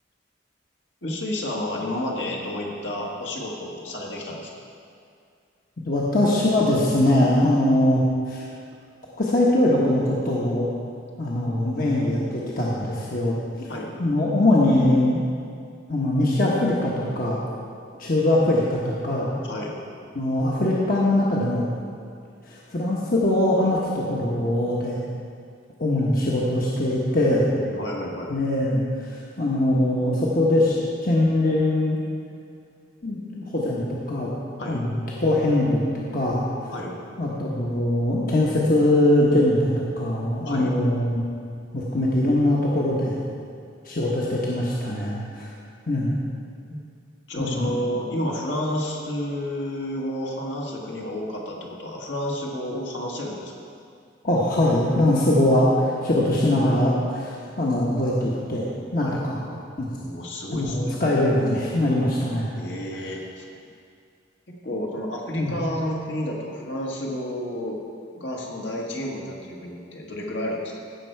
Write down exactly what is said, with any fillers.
臼井さんは今までどういったお仕事をされてきたんですか？私はですね、あの、国際協力のことを、あの、メインでやってきたんですよ。はい。あの主に、あの、西アフリカとか、中部アフリカとか、はい。あのアフリカの中でも、フランス語を話すところで、主に仕事をしていて、はいはいはい。で、あの、そこでし森林保全とか、はい。あの、気候変動とか、はい。あと、建設現場とか、あはい。の、も含めていろんなところで仕事してきましたね。うん。じゃあ、そで、の、今フランスを話す国が多かったってことは、フランス語を話せるんですか？あ、はい、フランス語は仕事しながら、あの、覚えていって、なんはい。とか、うん、お、すあの、ごいですね。使えるようになりましたね。ええ。結構、そのアフリカうん。の国だとフランス語がその第一言語だっていう国ってどれくらいあるんですか？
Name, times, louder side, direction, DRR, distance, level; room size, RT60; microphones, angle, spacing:
voice 1, 1.0-4.5 13.7-14.0 19.5-19.8 27.4-28.4 34.6-34.9 36.7-37.0 40.5-40.7 46.7-46.8 47.3-53.5 59.0-59.2 60.0-61.0 62.6-63.5 64.5-67.8 68.1-70.7, left 1 dB, 70° left, -2 dB, 1.8 m, -31 dB
voice 2, 5.9-8.4 9.2-10.7 11.2-13.3 14.0-15.2 15.9-17.4 18.0-19.4 20.1-21.7 22.5-25.0 25.8-27.4 28.3-32.0 33.0-33.8 34.1-34.3 34.7-35.9 36.1-36.5 37.2-41.2 41.7-43.2 43.8-45.5 45.9-46.1 47.4-47.7 54.2-58.7 58.9-59.4 59.8-59.9 60.5-62.5 65.3-65.5, left 1 dB, 50° left, -5 dB, 1.2 m, -22 dB
16.0 x 6.7 x 4.6 m, 2.3 s
head